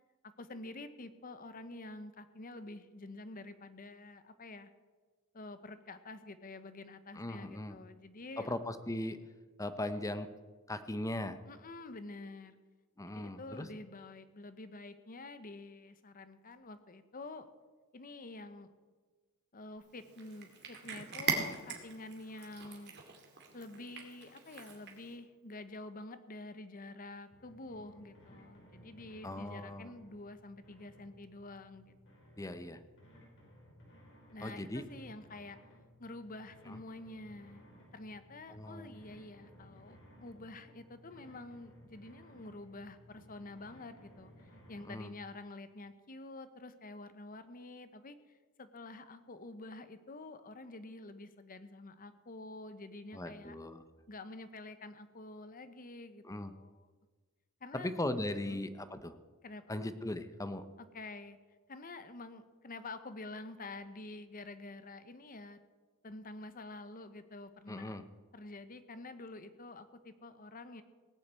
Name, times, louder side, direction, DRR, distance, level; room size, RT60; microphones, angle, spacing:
voice 1, 0.4-4.7 5.3-8.5 11.5-12.6 13.1-17.5 17.9-18.7 19.5-22.9 23.5-31.9 34.3-35.6 36.0-37.7 37.9-44.3 44.7-53.6 54.1-56.9 57.6-57.9 58.5-58.6 59.4-59.9 60.8-61.4 61.7-65.6 66.0-68.0 68.3-70.8, left 2 dB, 40° left, 11 dB, 0.9 m, -48 dB
voice 2, 7.1-7.8 8.5-9.2 9.6-10.3 10.7-11.4 13.0-13.7 29.2-29.9 32.4-32.8 34.4-34.8 36.7-36.8 38.5-38.9 44.8-45.1 53.1-53.8 56.2-56.5 57.7-59.2 59.7-60.6 67.7-68.0, left 1 dB, 15° left, 11 dB, 0.7 m, -38 dB
Cat, 19.9-25.2, right 5 dB, 55° right, 2.3 m, -41 dB
sound 1, 27.3-44.9, equal, 60° left, 4.0 m, -59 dB
18.0 x 6.6 x 8.1 m, 1.4 s
head